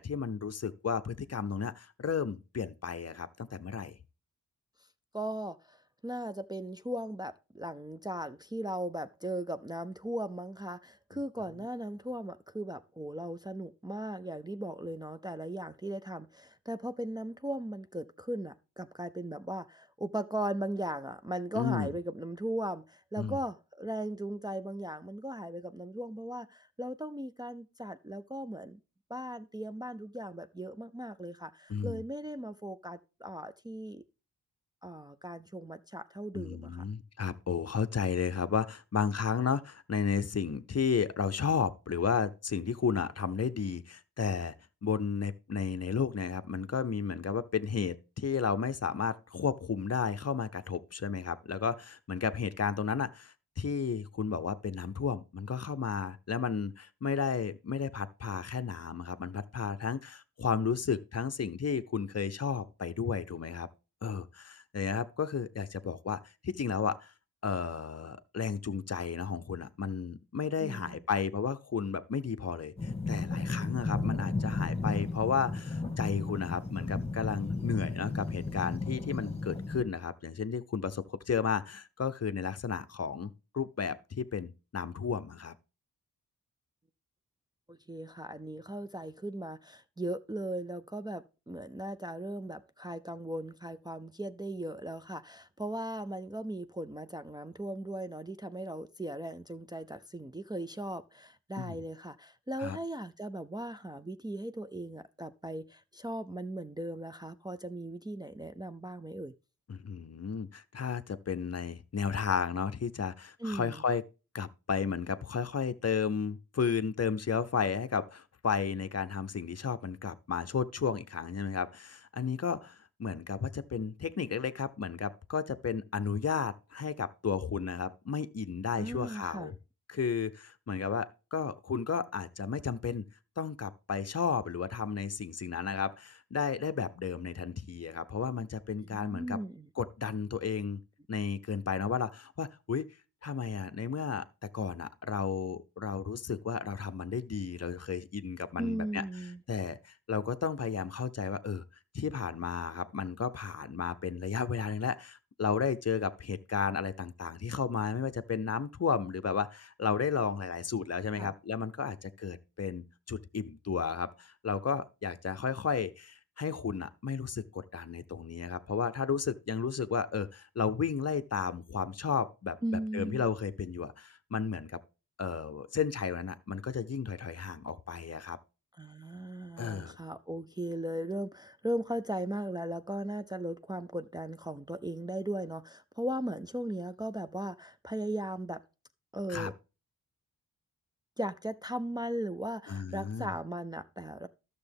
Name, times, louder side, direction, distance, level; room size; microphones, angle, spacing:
voice 1, 0.0-4.0 21.5-21.9 23.2-23.4 31.7-32.0 36.3-44.5 44.8-63.7 64.0-67.1 67.4-85.5 101.6-101.8 102.6-102.8 109.7-114.0 114.3-129.6 129.9-133.0 133.4-139.4 139.8-140.8 141.1-142.9 143.2-149.0 149.5-151.6 151.9-172.6 172.9-174.8 175.2-178.4 179.6-180.0 189.3-189.5 192.7-193.3, left 6 dB, 40° left, 0.6 m, -33 dB
voice 2, 5.1-28.8 29.1-34.0 34.8-36.8 70.6-71.0 87.7-109.3 113.4-113.8 128.8-129.5 138.9-139.7 148.6-149.4 161.2-161.3 172.6-173.2 178.8-188.6 189.1-189.5 191.2-194.3, right 1 dB, 10° right, 0.4 m, -38 dB
sound 1, 72.8-79.8, left 3 dB, 15° left, 1.5 m, -34 dB
12.0 x 6.7 x 3.5 m
cardioid pair, 60°, 38 cm